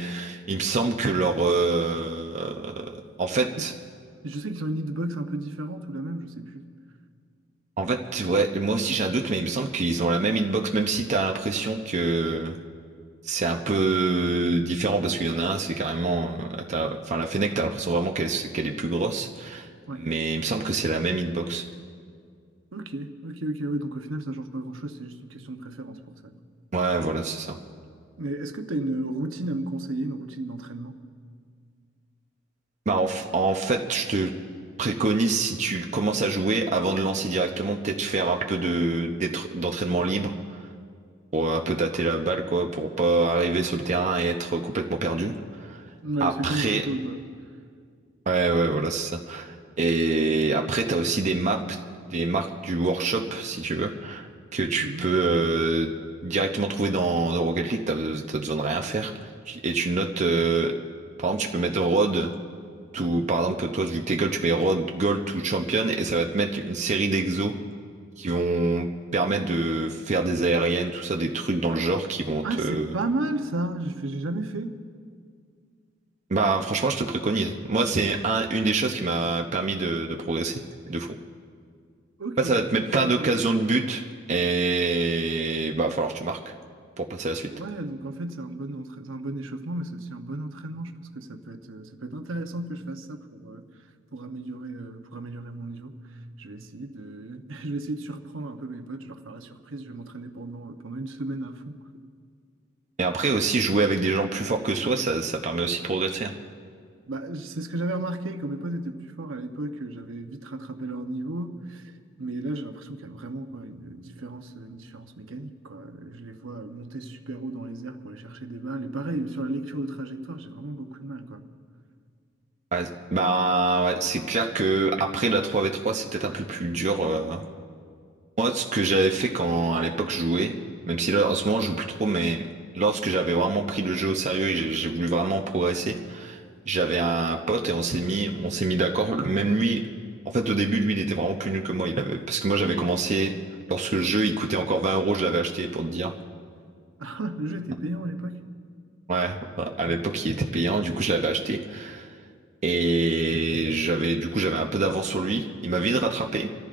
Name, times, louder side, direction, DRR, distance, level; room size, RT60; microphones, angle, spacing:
voice 1, 0.0-2.8 3.2-3.7 7.8-12.5 13.2-19.7 20.0-21.6 26.7-27.6 32.9-34.3 34.8-40.6 41.3-45.8 46.2-46.8 48.3-51.6 52.1-55.9 56.2-59.1 59.5-60.7 61.2-62.3 62.9-67.5 68.2-68.9 69.1-72.9 76.3-81.1 82.4-84.0 84.3-86.4 87.0-87.5 103.0-106.3 122.7-127.4 128.4-130.6 130.9-132.4 132.7-136.4 136.7-139.8 140.3-143.3 143.7-146.1 149.1-152.1 152.6-156.5, right 3 dB, 35° right, 2 dB, 0.7 m, -25 dB
voice 2, 4.2-6.7 19.9-20.1 22.7-26.3 28.2-31.0 46.0-47.2 54.8-55.1 72.4-74.7 82.2-83.3 87.5-93.7 94.1-96.0 96.4-101.8 107.1-111.9 112.2-121.5 147.0-148.5, right 2 dB, 75° right, 5 dB, 0.9 m, -33 dB
30.0 x 14.0 x 2.5 m, 2.1 s
head